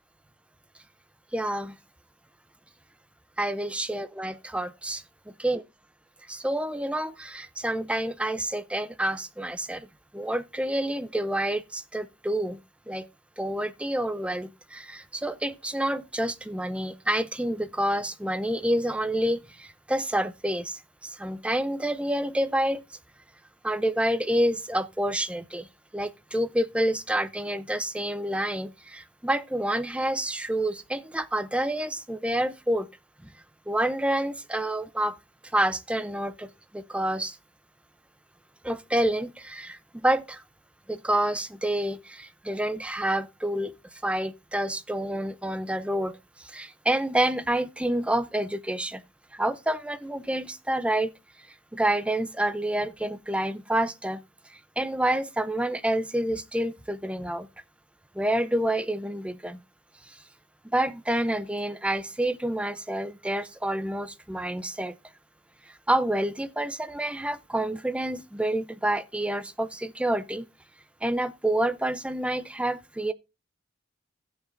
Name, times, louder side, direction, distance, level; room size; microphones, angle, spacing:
voice 1, 1.3-1.7 3.4-5.0 5.4-5.6 6.3-9.9 10.1-12.6 12.9-13.1 13.4-22.8 23.6-25.7 25.9-32.9 33.7-35.1 35.5-37.4 38.6-40.4 40.9-49.0 49.3-51.1 51.7-54.2 54.8-57.5 58.1-59.6 60.1-60.2 60.6-64.9 65.9-70.5 71.0-73.1, right 1 dB, 5° right, 0.5 m, -28 dB
16.5 x 7.4 x 2.5 m
head